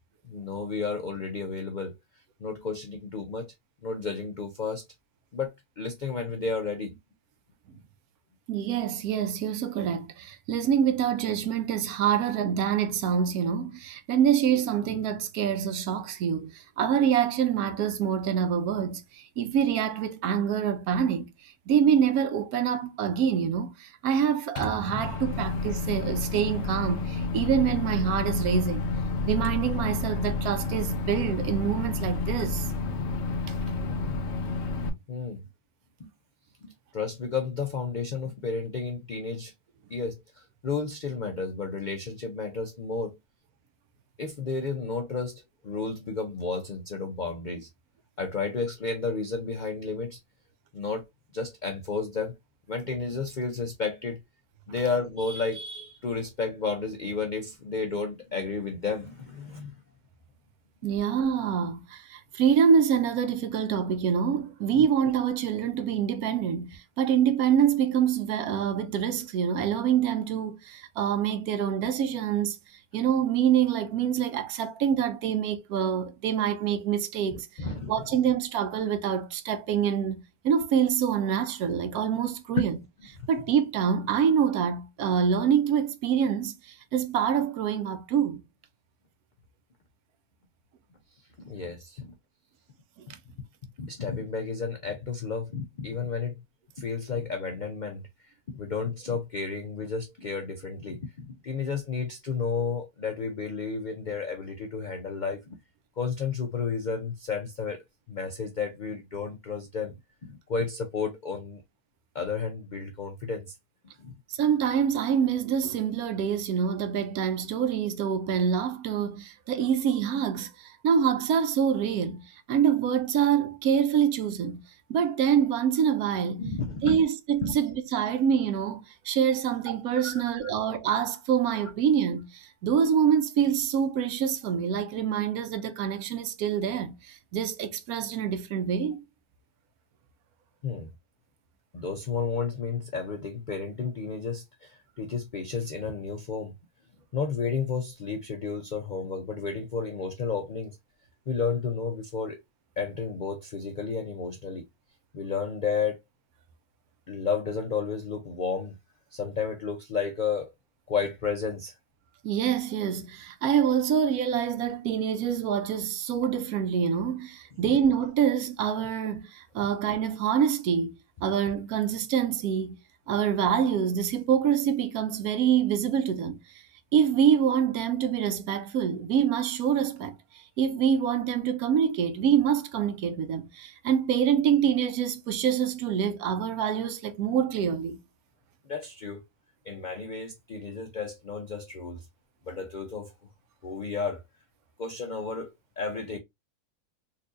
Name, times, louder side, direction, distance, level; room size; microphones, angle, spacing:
voice 1, 0.3-1.9 2.4-3.5 3.8-4.8 5.3-7.0 35.1-35.4 36.0-36.1 36.6-39.5 39.9-43.2 44.2-47.7 48.2-50.2 50.7-51.1 51.3-52.4 52.7-54.2 54.7-59.7 77.6-77.9 82.6-82.7 91.4-92.1 93.1-93.2 93.8-96.3 96.8-98.0 98.5-105.6 106.0-109.9 110.2-111.6 112.1-113.5 114.0-114.1 126.4-127.0 127.4-127.5 130.0-130.2 140.6-140.9 141.7-146.5 147.1-150.8 151.3-152.4 152.8-154.6 155.1-156.0 157.1-158.7 159.1-160.5 160.9-161.7 188.7-189.2 189.7-192.0 192.5-193.1 193.6-194.2 194.8-195.5 195.8-196.2, left 5 dB, 85° left, 0.4 m, -32 dB
voice 2, 8.5-28.8 29.3-32.7 60.8-72.6 72.9-82.8 83.3-88.4 93.0-93.1 114.4-124.6 124.9-126.4 126.8-139.0 162.2-171.0 171.2-172.7 173.1-176.4 176.9-188.0, right 8 dB, 75° right, 1.1 m, -26 dB
Microwave oven, 24.6-34.9, left 3 dB, 55° left, 0.8 m, -30 dB
4.1 x 2.7 x 2.5 m
omnidirectional pair, 1.6 m